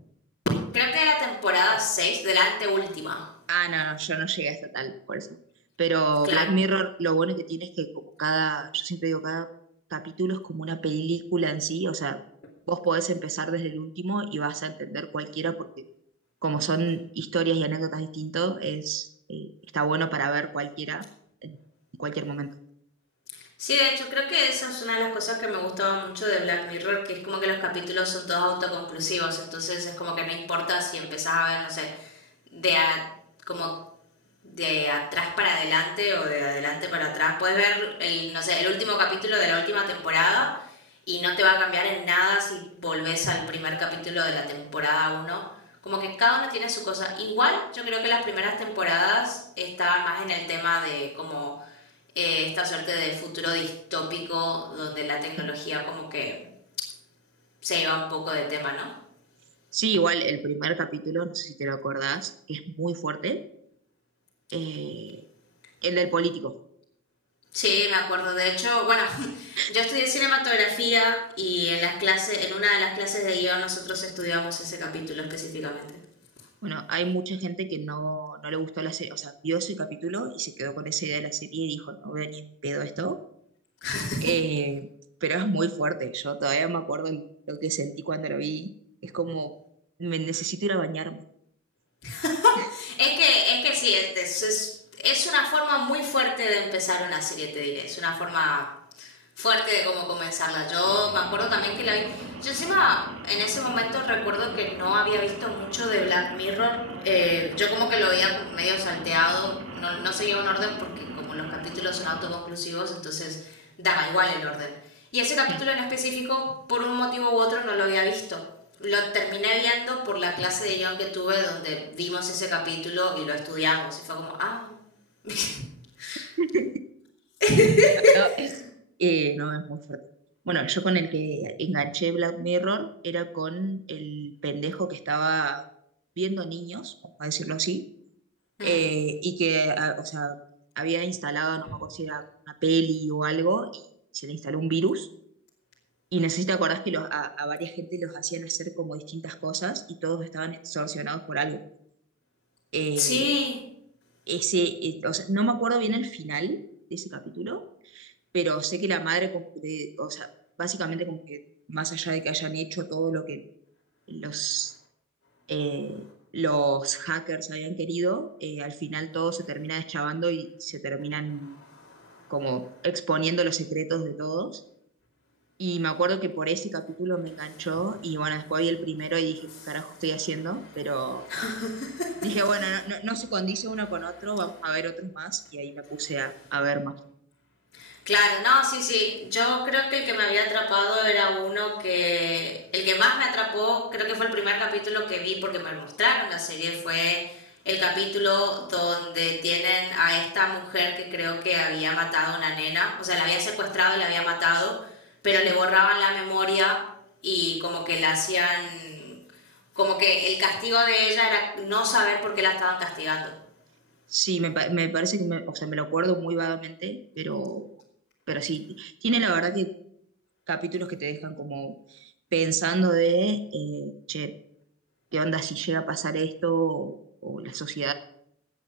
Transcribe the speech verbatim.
Creo que era temporada seis de la anteúltima. Ah, no, no, yo no llegué hasta tal, por eso. Pero claro. Black Mirror, lo bueno que tiene es que como cada, yo siempre digo, cada capítulo es como una película en sí, o sea, vos podés empezar desde el último y vas a entender cualquiera porque como son historias y anécdotas distintos, es, eh, está bueno para ver cualquiera en cualquier momento. Sí, de hecho creo que esa es una de las cosas que me gustaba mucho de Black Mirror, que es como que los capítulos son todos autoconclusivos, entonces es como que no importa si empezás a ver, no sé, de a, como de atrás para adelante o de adelante para atrás, puedes ver el, no sé, el último capítulo de la última temporada y no te va a cambiar en nada si volvés al primer capítulo de la temporada uno. Como que cada uno tiene su cosa. Igual yo creo que las primeras temporadas estaban más en el tema de como eh, esta suerte de futuro distópico donde la tecnología como que se iba un poco de tema, ¿no? Sí, igual el primer capítulo, no sé si te lo acordás, es muy fuerte. Eh, el del político. Sí, me acuerdo. De hecho, bueno, yo estudié cinematografía y en las clases, en una de las clases de guión nosotros estudiamos ese capítulo específicamente. Bueno, hay mucha gente que no, no le gustó la serie, o sea, vio ese capítulo y se quedó con esa idea de la serie y dijo, no veo ni en pedo esto. eh, pero es muy fuerte. Yo todavía me acuerdo lo que sentí cuando lo vi. Es como, me necesito ir a bañarme. Es que, es que sí, es, es, es una forma muy fuerte de empezar una serie, te diré. Es una forma fuerte de cómo comenzarla. Yo me acuerdo también que la vi. Yo encima, en ese momento recuerdo que no había visto mucho de Black Mirror. Eh, yo como que lo veía medio salteado. No, no seguía un orden porque como los capítulos son autoconclusivos, entonces daba igual el orden. Y ese capítulo en específico, por un motivo u otro, no lo había visto. Lo terminé viendo por la clase de guión que tuve donde vimos ese capítulo y lo estudiamos y fue como, ah. no, es, eh, no, es muy fuerte. Bueno, yo con el que enganché Black Mirror era con el pendejo que estaba viendo niños, vamos a decirlo así, mm. eh, y que, o sea, había instalado, no me acuerdo si era una peli o algo, y se le instaló un virus. Y no sé si te acordás que los, a, a varias gente los hacían hacer como distintas cosas y todos estaban extorsionados por algo. Eh, sí. Ese, eh, o sea, no me acuerdo bien el final de ese capítulo, pero sé que la madre, como de, o sea, básicamente como que más allá de que hayan hecho todo lo que los, eh, los hackers habían querido, eh, al final todo se termina deschavando y se terminan como exponiendo los secretos de todos. Y me acuerdo que por ese capítulo me enganchó y bueno, después vi el primero y dije, ¿qué carajo estoy haciendo? Pero dije, bueno, no, no, no se condice uno con otro, vamos a ver otros más y ahí me puse a, a ver más. Claro, no, sí, sí. Yo creo que el que me había atrapado era uno que... El que más me atrapó, creo que fue el primer capítulo que vi porque me mostraron la serie, fue el capítulo donde tienen a esta mujer que creo que había matado a una nena, o sea, la había secuestrado y la había matado, pero le borraban la memoria y como que la hacían, como que el castigo de ella era no saber por qué la estaban castigando. Sí, me, me parece que, me, o sea, me lo acuerdo muy vagamente, pero, pero sí, tiene la verdad que capítulos que te dejan como pensando de, eh, che, ¿qué onda si llega a pasar esto o, o la sociedad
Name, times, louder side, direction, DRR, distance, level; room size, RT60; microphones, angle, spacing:
voice 1, 0.7-3.2 6.2-6.4 23.6-32.1 32.5-33.0 33.5-33.7 34.4-40.5 41.1-45.4 45.8-51.7 52.2-56.4 57.6-58.9 67.5-75.9 83.8-84.3 92.0-94.7 95.0-98.6 99.0-106.8 107.0-114.7 115.1-116.4 116.7-118.4 118.8-124.8 125.2-125.6 126.0-126.3 127.4-128.2 138.6-138.8 153.0-153.6 171.7-171.9 181.3-182.3 182.6-182.7 187.7-204.9 205.2-206.8 207.2-209.1 209.8-213.3, left 3 dB, 50° left, -5 dB, 2.6 m, -25 dB
voice 2, 3.5-5.3 5.8-9.5 9.9-12.2 12.7-15.7 16.4-21.0 21.4-21.6 22.0-22.5 55.4-55.5 59.7-63.4 64.5-65.2 65.8-66.5 69.6-69.7 76.6-83.2 84.2-84.9 85.2-88.7 89.0-89.5 90.0-91.2 92.6-92.7 115.5-115.6 126.4-126.8 128.1-128.5 129.0-130.0 130.5-135.6 136.2-136.9 137.2-137.8 138.6-140.4 140.8-142.2 142.6-143.8 144.1-145.1 146.1-151.6 152.7-153.3 154.3-156.6 156.9-157.7 157.9-160.3 160.6-161.4 161.7-163.4 164.1-164.7 165.5-166.1 166.3-171.6 172.3-174.6 175.6-181.3 182.2-186.9 205.4-205.5 214.1-217.7 218.3-219.7 220.5-224.3 225.1-227.0 227.2-227.9, right 4 dB, 75° right, 13 dB, 0.7 m, -28 dB
Rain, 100.8-112.3, right 2 dB, 90° right, 2.0 m, -39 dB
16.0 x 8.1 x 5.8 m, 0.70 s
head